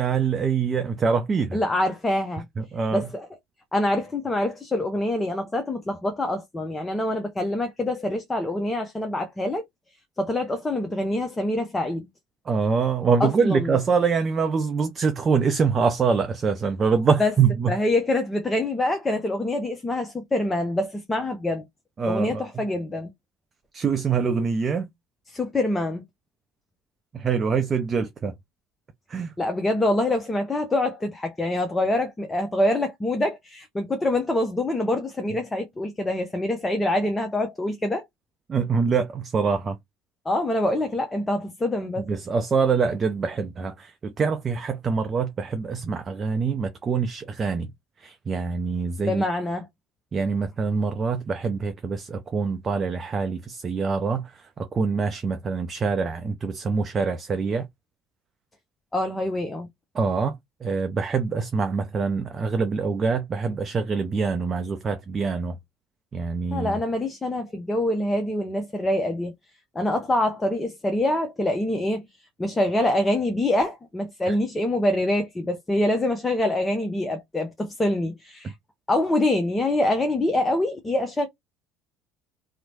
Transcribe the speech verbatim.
الأيام تعرفيها؟ لا عارفاها. اه. بس انا عرفت انت ما عرفتش الاغنيه ليه. انا طلعت متلخبطه اصلا، يعني انا وانا بكلمك كده سرشت على الاغنيه عشان ابعتها لك، فطلعت اصلا اللي بتغنيها سميره سعيد اه، ما بقول لك اصلا. أصالة يعني ما بز- بزبطش تخون اسمها أصالة أساسا فبالضبط. بس فهي كانت بتغني بقى، كانت الاغنيه دي اسمها سوبرمان، بس اسمعها بجد، اغنيه آه. تحفه جدا. شو اسمها الأغنية؟ سوبرمان. حلو، هاي سجلتها. لا بجد والله لو سمعتها تقعد تضحك، يعني هتغيرك، هتغير لك مودك من كتر ما انت مصدوم ان برضو سميره سعيد تقول كده. هي سميره سعيد العادي انها تقعد تقول كده؟ لا بصراحة. اه ما انا بقول لك، لا انت هتتصدم بس. بس أصالة لا جد بحبها. بتعرفي حتى مرات بحب أسمع أغاني ما تكونش أغاني، يعني زي، بمعنى؟ يعني مثلا مرات بحب هيك بس أكون طالع لحالي في السيارة، أكون ماشي مثلا بشارع أنتوا بتسموه شارع سريع. اه الهاي واي اه. آه. آه، بحب أسمع مثلا أغلب الأوقات بحب أشغل بيانو، معزوفات بيانو لا لا يعني. انا ماليش انا في الجو الهادي والناس الرايقه دي. انا اطلع على الطريق السريع تلاقيني ايه، مشغله اغاني بيئه، ما تسالنيش ايه مبرراتي، بس هي لازم اشغل اغاني بيئه بت- بتفصلني. او مودين، يا هي اغاني بيئه قوي يا اشغل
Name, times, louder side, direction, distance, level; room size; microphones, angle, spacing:
voice 1, 0.0-1.6 2.6-3.1 12.5-17.7 22.0-22.5 23.7-24.9 27.1-28.3 29.1-29.3 38.5-39.8 42.0-47.7 48.0-49.2 50.1-57.7 59.9-65.6 66.1-66.8 74.3-74.4, right 5 dB, 35° right, 0.5 m, -25 dB
voice 2, 1.5-2.4 2.9-3.3 3.7-9.6 10.2-12.1 13.2-13.7 17.2-17.3 17.7-21.6 22.1-23.1 25.3-26.0 29.4-38.0 40.3-42.1 49.0-49.7 58.9-59.7 66.5-69.3 69.7-72.1 72.4-78.5 78.9-81.3, left 1 dB, 15° left, 0.6 m, -25 dB
2.9 x 2.1 x 2.7 m
hypercardioid pair, 60°, 0 cm